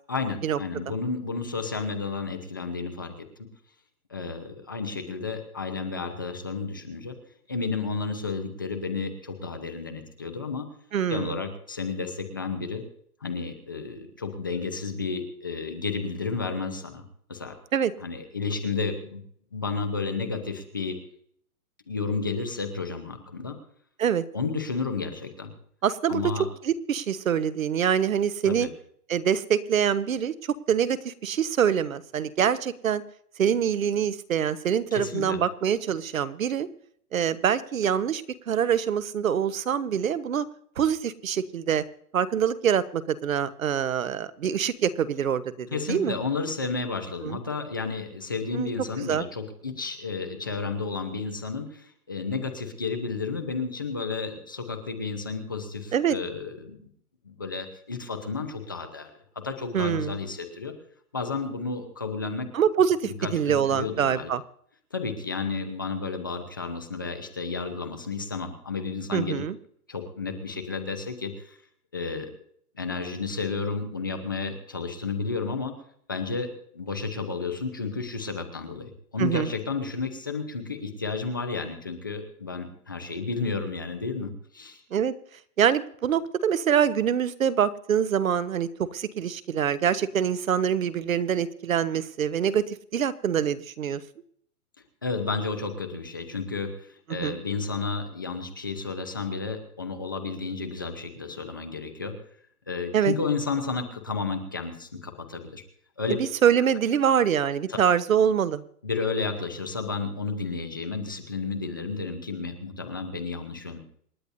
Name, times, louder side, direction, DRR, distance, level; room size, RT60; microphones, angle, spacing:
voice 1, 0.1-3.5 4.1-7.2 7.5-10.7 11.1-12.8 13.2-17.0 17.3-17.5 18.0-19.2 19.5-21.0 21.9-23.6 24.3-25.5 26.1-26.5 28.4-28.7 34.9-35.4 45.7-56.9 57.2-59.1 59.4-60.7 61.1-62.5 63.0-64.3 64.9-69.4 69.9-71.6 71.9-72.3 72.7-75.7 76.1-84.8 95.0-102.1 102.7-105.6 106.0-106.2 107.7-107.8 108.8-113.8, left 4 dB, 15° left, 6 dB, 0.6 m, -32 dB
voice 2, 10.9-11.4 17.7-17.9 24.0-24.2 25.8-26.2 26.6-28.7 29.1-33.0 33.4-36.7 37.1-40.4 40.8-41.8 42.1-46.2 47.2-47.4 48.5-48.7 49.1-49.3 55.9-56.2 59.7-60.2 62.5-64.4 69.1-69.6 79.2-79.5 84.9-85.1 85.6-94.0 97.2-97.4 102.9-103.1 106.1-108.6, right 8 dB, 60° right, 14 dB, 1.1 m, -25 dB
27.5 x 9.9 x 2.7 m, 0.63 s
hypercardioid pair, 175°, 45 cm